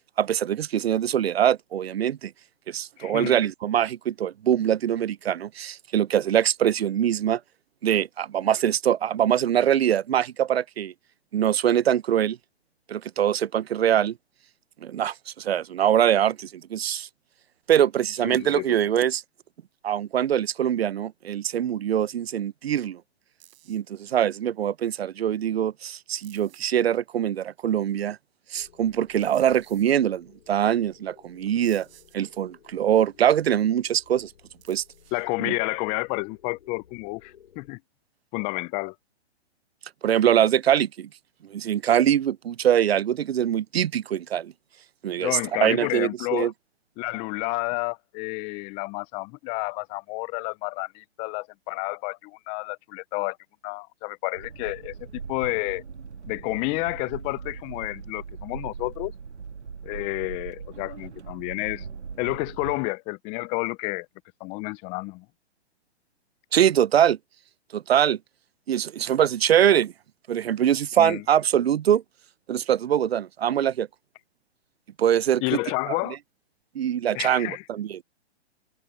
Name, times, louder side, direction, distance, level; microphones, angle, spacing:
voice 1, 0.2-2.3 2.7-7.4 7.8-10.9 11.3-12.4 12.9-14.2 14.8-17.1 17.7-19.2 19.8-23.0 23.7-28.2 28.5-31.9 32.1-34.3 34.7-34.8 35.4-35.5 40.0-41.1 41.5-44.5 45.0-46.5 66.5-67.2 67.7-68.2 68.7-69.9 70.3-72.0 72.5-73.9 75.0-75.4 75.9-76.0 76.7-78.0, right 10 dB, 65° right, 0.8 m, -23 dB
voice 2, 3.0-3.4 18.2-18.8 35.1-37.8 38.3-38.9 45.2-46.5 47.0-53.4 53.6-54.9 55.3-55.8 56.3-59.1 59.8-61.9 62.2-64.1 64.4-65.3 71.0-71.2 75.4-76.2 77.1-77.6, left 25 dB, 20° left, 0.6 m, -30 dB
sound 1, 23.4-23.8 25.2-25.3 26.2-26.8 29.2-29.9 31.6-32.1 34.6-35.3, right 18 dB, 40° right, 6.5 m, -55 dB
sound 2, 28.5-37.7, left 9 dB, 65° left, 7.3 m, -57 dB
sound 3, 54.3-62.9, right 6 dB, 85° right, 1.8 m, -40 dB
hypercardioid pair, 130°, 33 cm